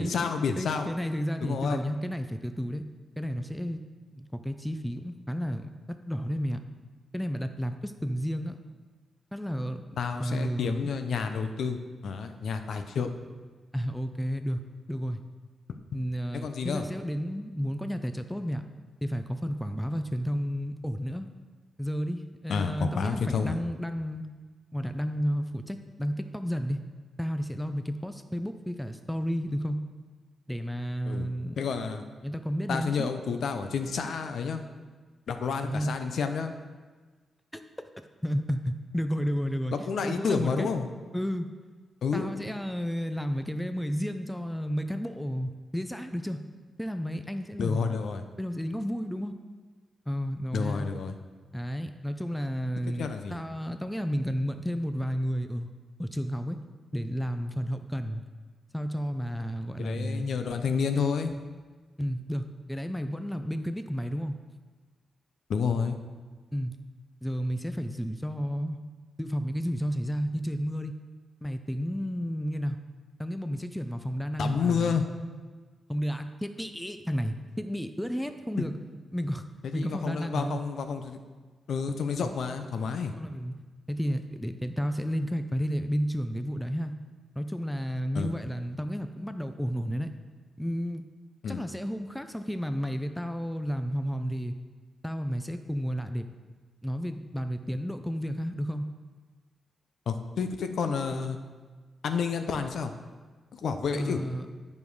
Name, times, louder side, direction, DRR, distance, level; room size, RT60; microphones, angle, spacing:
voice 1, 0.0-0.9 1.4-1.8 10.0-13.1 16.3-16.8 22.5-23.6 31.0-31.3 31.6-32.1 32.7-34.7 35.3-36.5 39.8-40.9 42.0-42.3 47.6-48.2 50.5-51.2 52.9-53.4 59.8-61.3 65.5-66.0 74.4-75.0 78.6-78.7 79.6-81.2 81.7-83.1 88.1-88.3 91.4-91.6 100.1-101.4 102.0-102.9 103.5-104.2, left 5 dB, 70° left, 7 dB, 0.6 m, -30 dB
voice 2, 0.6-2.8 3.2-3.8 4.1-5.7 6.1-6.6 7.1-8.6 9.3-10.9 13.7-14.6 14.9-15.2 15.9-18.6 19.0-21.3 21.8-24.2 24.7-26.8 27.2-29.8 30.5-31.6 32.2-33.1 35.6-35.9 37.5-37.6 38.2-39.8 40.0-40.7 41.1-41.5 42.1-46.4 46.8-48.0 48.4-49.4 50.1-50.9 51.5-55.7 56.0-56.6 56.9-58.2 58.7-60.3 62.0-64.3 66.5-66.8 67.2-68.8 69.2-70.9 71.4-72.8 73.2-75.0 75.9-78.7 79.1-79.4 79.7-80.6 82.2-82.3 83.2-83.5 83.9-86.9 87.4-90.1 90.6-91.0 91.5-94.5 95.0-96.3 96.8-98.9 103.9-104.4, equal, 5° left, 8 dB, 0.4 m, -32 dB
9.1 x 5.3 x 4.7 m, 1.4 s
wide cardioid pair, 135°, 0 cm